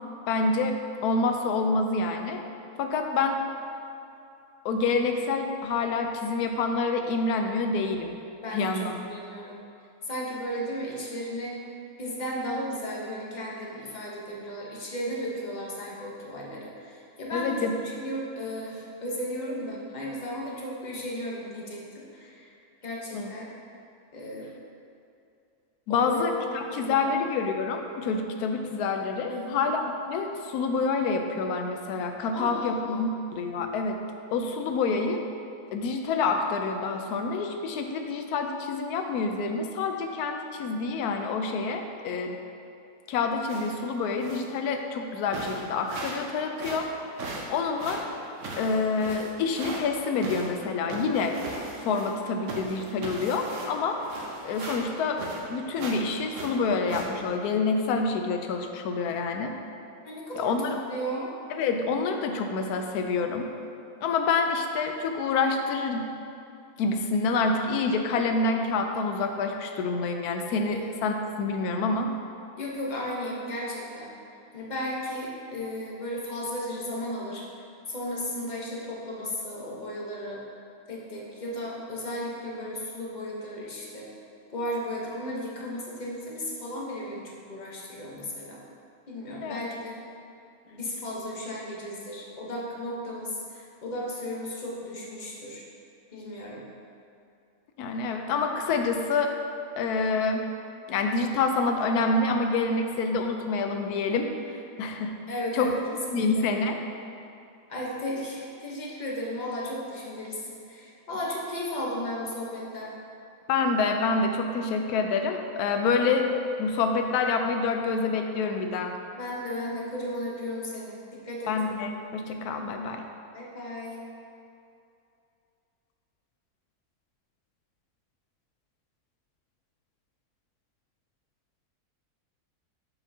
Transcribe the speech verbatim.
bence olmazsa olmazı yani. Fakat ben o geleneksel hala çizim yapanlara da imrenmiyor değilim bir Ben de çok yandan. imreniyorum. Sanki böyle değil mi içlerini bizden daha güzel böyle kendilerini ifade edebiliyorlar. İçlerini döküyorlar sanki o tuvallere. Ya ben de Evet ya, çok üşeniyorum, e, özeniyorum da aynı zamanda çok da üşeniyorum diyecektim. Gerçekten. E, bazı Onları kitap çizerleri görüyorum. Çocuk kitabı çizerleri. Hala böyle sulu boyayla yapıyorlar mesela. Cutout aa yapımı oluyor. Evet. O sulu boyayı e, dijitale aktarıyor daha sonra. Hiçbir şekilde dijitalde çizim yapmıyor üzerine. Sadece kendi çizdiği yani o şeye e, kağıda çizdiği sulu boyayı dijitale çok güzel bir şekilde aktarıyor, taratıyor. Onunla e, işini teslim ediyor mesela. Yine formatı tabii ki de dijital oluyor ama e, sonuçta bütün bir işi sulu boyayla yapmış oluyor. Geleneksel bir şekilde çalışmış oluyor yani. ne E, kadar Onlar, tatlı ya. evet, onları da çok mesela seviyorum. Ama ben işte çok uğraştırır gibisinden artık iyice kalemden kağıttan uzaklaşmış durumdayım yani. Seni sen nasılsın bilmiyorum ama. Yok yok aynıyım gerçekten. Hani belki e, böyle fazlaca zaman alır. Sonrasında işte toplaması, o boyaları tek tek ya da özellikle böyle sulu boyadır işte guaj boyadır onları yıkaması, temizlemesi falan bile beni çok uğraştırıyor mesela. Bilmiyorum belki Evet. de biz fazla üşengecizdir. Odak noktamız, odak süremiz çok düşmüştür. Bilmiyorum. Yani evet ama kısacası eee, yani dijital sanat önemli ama gelenekseli de unutmayalım diyelim. Evet Çok evet tutmayayım kesinlikle. seni. Ay te- teşekkür ederim. Valla çok düşüncelisin. Valla çok keyif aldım ben bu sohbetten. Ben de ben de çok teşekkür ederim. Eee, böyle bu sohbetler yapmayı dört gözle bekliyorum bir daha. Ben de ben de kocaman öpüyorum seni. Dikkat Ben et. de. Hoşça kal. Bay bay. Bay bay.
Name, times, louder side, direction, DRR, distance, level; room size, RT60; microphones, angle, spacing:
voice 1, 0.3-0.7 1.0-2.4 2.8-3.4 4.6-8.2 8.5-9.0 17.3-17.7 23.1-23.3 25.9-29.8 30.1-34.0 34.3-35.2 35.7-42.4 43.1-46.9 47.5-48.0 48.6-51.3 51.8-54.0 54.4-55.2 55.5-59.5 60.3-60.8 61.5-63.5 64.0-66.1 66.8-72.1 89.4-89.7 97.8-99.3 99.8-100.4 100.9-104.3 104.8-105.1 105.5-105.7 106.1-106.8 113.5-116.3 116.6-118.9 121.5-123.1, left 4 dB, 80° left, 5 dB, 1.1 m, -27 dB
voice 2, 8.4-9.6 10.0-11.5 12.0-17.7 17.9-22.5 22.8-23.5 24.1-24.5 25.9-26.4 26.7-27.1 29.3-29.6 32.3-33.0 60.0-61.3 70.7-70.9 72.6-74.1 74.5-77.4 77.9-80.4 80.9-84.1 84.5-88.6 89.1-90.0 90.7-95.6 96.1-96.7 105.3-106.5 107.7-112.9 119.2-121.5 123.3-124.0, equal, 35° left, -4 dB, 0.9 m, -35 dB
sound 1, 43.5-43.9 44.2-44.5 45.0-45.1 45.3-46.3 46.6-49.8 50.2-52.2 52.5-55.5 55.8-56.0 56.3-57.1, right 2 dB, 60° right, 1.1 m, -38 dB
7.1 x 5.5 x 2.7 m, 2.6 s
omnidirectional pair, 1.6 m